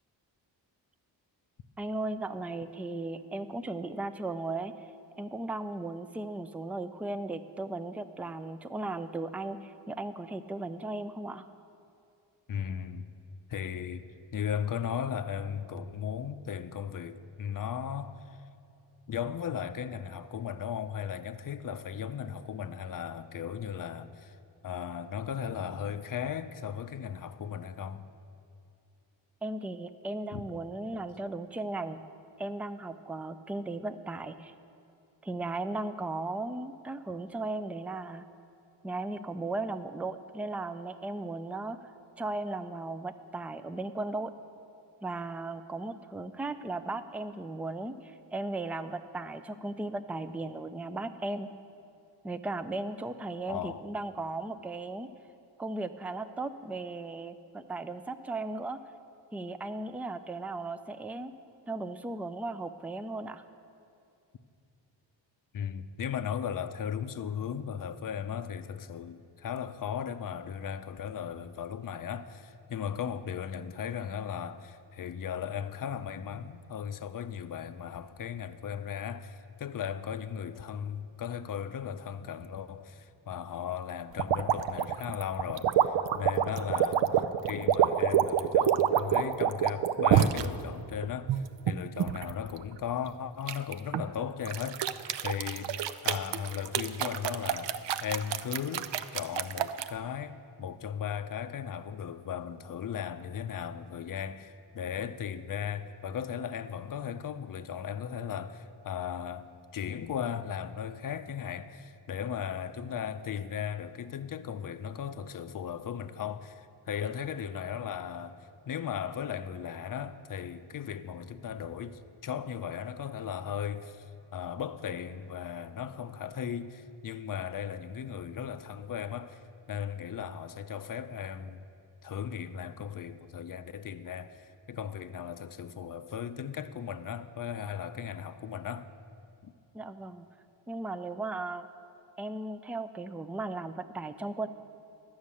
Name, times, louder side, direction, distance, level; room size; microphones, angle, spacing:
voice 1, 1.8-4.7 5.2-11.4 29.4-32.0 32.4-34.5 35.2-38.2 38.8-41.9 42.2-44.3 45.0-51.5 52.2-55.1 55.6-58.8 59.3-61.3 61.7-63.4 139.7-140.3 140.7-141.7 142.2-144.5, right 2 dB, 5° right, 0.3 m, -36 dB
voice 2, 12.5-13.1 13.5-14.0 14.3-18.4 19.1-24.4 24.6-28.1 30.3-30.4 53.5-53.8 65.5-95.7 96.0-131.6 132.0-138.9 139.4-139.5, left 8 dB, 45° left, 0.6 m, -37 dB
sound 1, 84.2-90.4 91.0-92.3 93.5-94.0 94.4-99.9, right 10 dB, 70° right, 0.6 m, -26 dB
11.5 x 6.4 x 8.3 m
cardioid pair, 85°, 45 cm